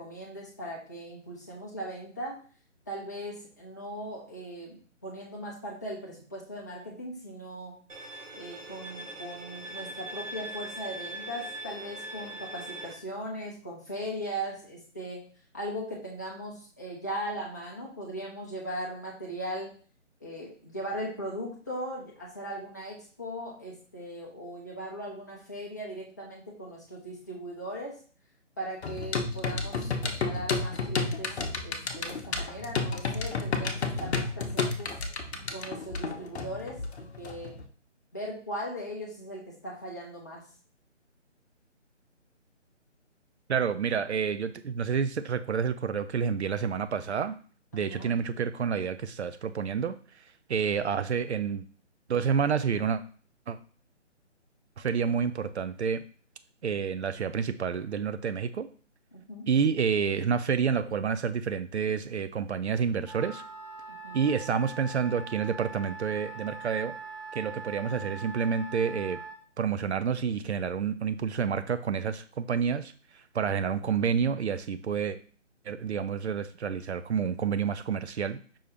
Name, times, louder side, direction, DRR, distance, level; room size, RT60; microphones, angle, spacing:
voice 1, 0.0-2.4 2.9-7.8 8.3-15.3 15.5-19.7 20.2-28.0 28.6-31.4 31.6-34.9 35.5-37.6 38.1-40.5 47.9-48.1 59.1-59.5 63.9-64.2, equal, 15° left, -4 dB, 0.6 m, -39 dB
Bowed string instrument, 7.9-12.9, right 1 dB, 85° right, 1.3 m, -41 dB
sound 1, 28.8-37.6, left 4 dB, 60° left, 0.8 m, -32 dB
voice 2, 43.5-47.4 47.7-50.0 50.5-51.6 52.1-53.0 53.5-53.6 54.8-56.0 56.6-58.7 59.5-63.4 64.1-67.0 67.3-69.2 69.6-72.9 73.3-75.2 75.7-78.4, right 6 dB, 65° right, 11 dB, 0.5 m, -29 dB
Wind instrument woodwind instrument, 63.0-69.4, right 4 dB, 25° right, 1.0 m, -42 dB
5.4 x 2.7 x 3.4 m, 0.41 s
figure-of-eight pair, 155°, 37 cm